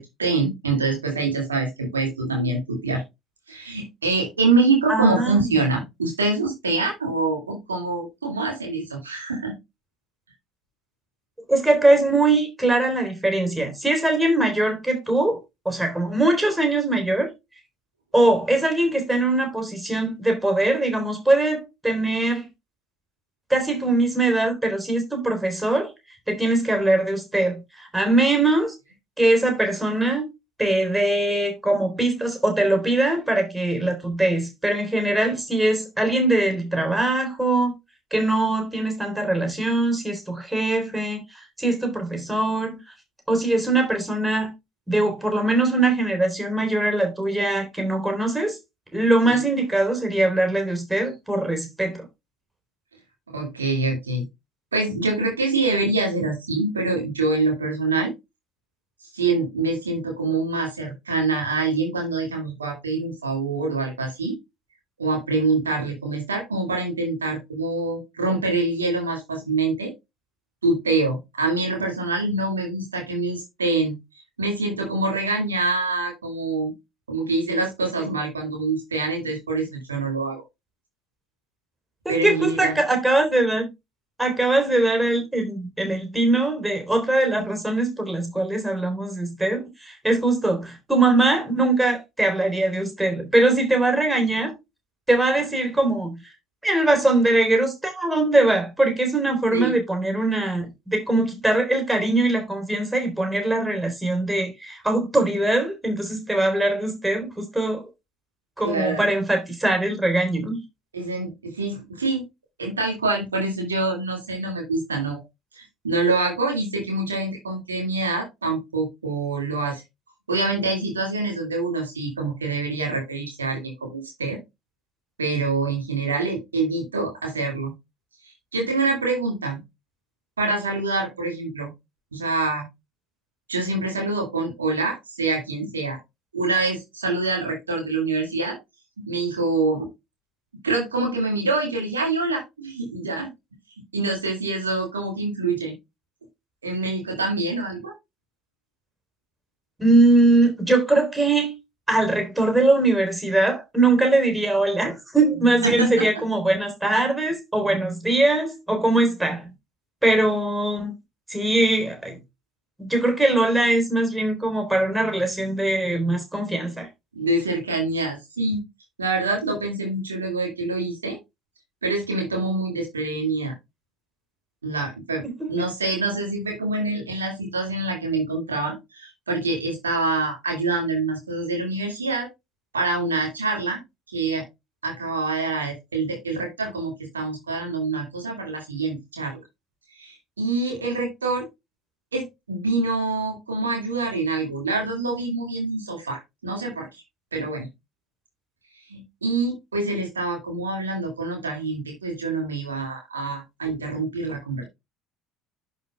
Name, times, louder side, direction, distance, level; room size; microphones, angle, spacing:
voice 1, 0.0-3.0 3.5-9.5 49.3-49.4 53.3-54.2 54.7-58.1 59.1-64.3 65.0-69.9 70.6-74.0 74.4-76.7 77.1-80.4 82.1-82.8 99.5-99.7 108.6-109.1 110.9-112.2 112.6-115.2 115.6-119.8 120.3-124.4 125.2-127.7 128.5-129.6 130.4-131.7 132.1-132.6 133.5-136.0 136.3-138.6 139.1-139.9 140.6-143.3 143.9-145.7 146.6-147.9 155.6-155.9 167.2-168.6 169.0-171.2 171.8-173.5 174.6-175.2 175.5-182.3 182.7-183.8 184.1-184.4 184.8-189.4 189.9-191.5 192.1-196.9 197.3-197.7 198.9-204.6, right 3 dB, 80° right, 2.1 m, -25 dB
voice 2, 4.9-5.5 11.5-15.4 15.7-17.3 18.1-22.5 23.5-25.9 26.3-28.7 29.2-30.3 30.6-37.7 38.1-42.8 43.3-44.5 44.9-48.6 48.9-52.1 82.1-83.7 84.2-94.5 95.1-96.2 96.6-107.8 108.6-110.6 149.8-151.5 151.9-159.5 160.0-160.9 161.3-162.2 162.8-166.9 175.2-175.7, right 2 dB, 10° right, 3.7 m, -21 dB
11.0 x 6.8 x 2.3 m
figure-of-eight pair, 60°, 0 cm